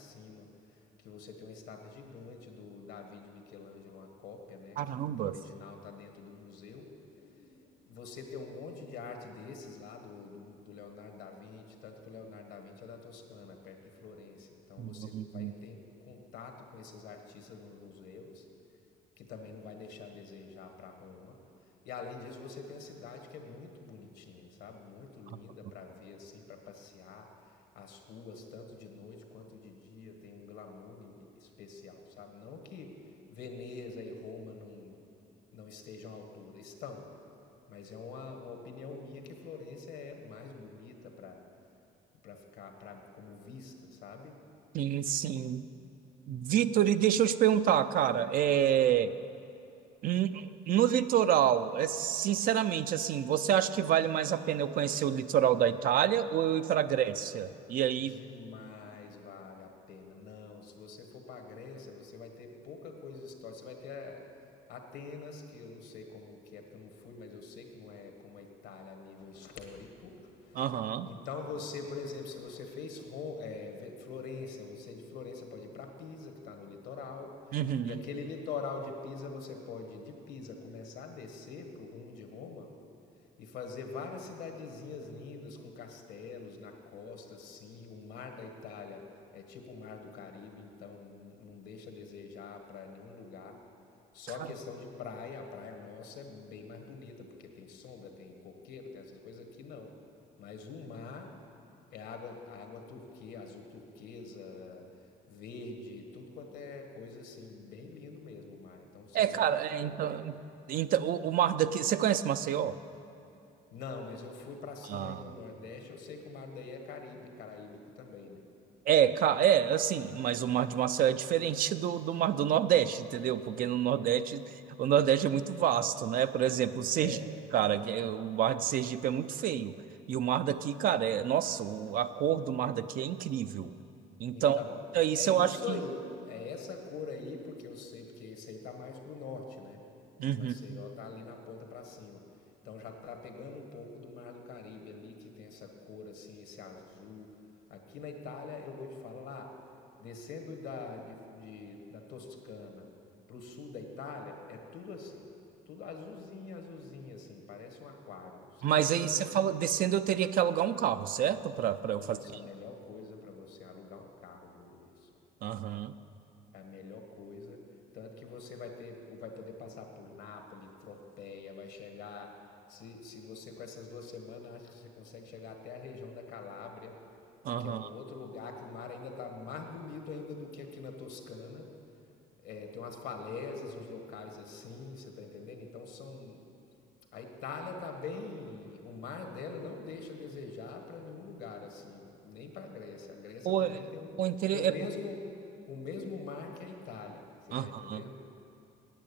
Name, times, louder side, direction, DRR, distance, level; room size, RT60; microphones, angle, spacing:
voice 1, 0.0-4.8 5.2-6.9 7.2-18.4 19.2-21.4 21.8-32.9 33.3-35.0 35.5-37.1 37.7-41.4 42.2-44.4 57.9-64.2 64.7-70.6 71.0-82.7 83.4-89.1 89.3-93.6 94.1-99.9 100.4-101.3 101.9-104.8 105.3-110.2 113.7-118.4 127.0-127.3 134.3-134.8 135.1-139.8 140.3-142.2 142.6-147.3 147.7-149.5 150.0-152.9 153.3-155.3 155.7-159.4 162.0-165.1 166.5-167.6 167.9-172.3 172.7-177.0 177.6-181.7 182.4-186.4 187.1-194.1 194.5-195.2 195.7-198.2, left 4 dB, 85° left, 3 dB, 1.6 m, -45 dB
voice 2, 4.8-5.4 14.8-15.5 44.7-45.6 46.3-49.2 50.0-58.2 70.6-71.1 77.5-78.0 109.1-110.4 110.7-112.8 114.9-115.3 118.9-127.2 127.5-129.7 130.1-133.7 134.2-134.6 134.9-135.8 140.2-140.6 158.6-162.2 165.4-165.9 177.4-177.9 193.5-193.8 194.2-194.7 197.5-198.0, right 10 dB, 55° right, 12 dB, 0.4 m, -28 dB
9.0 x 8.6 x 8.5 m, 2.7 s
cardioid pair, 110°, 17 cm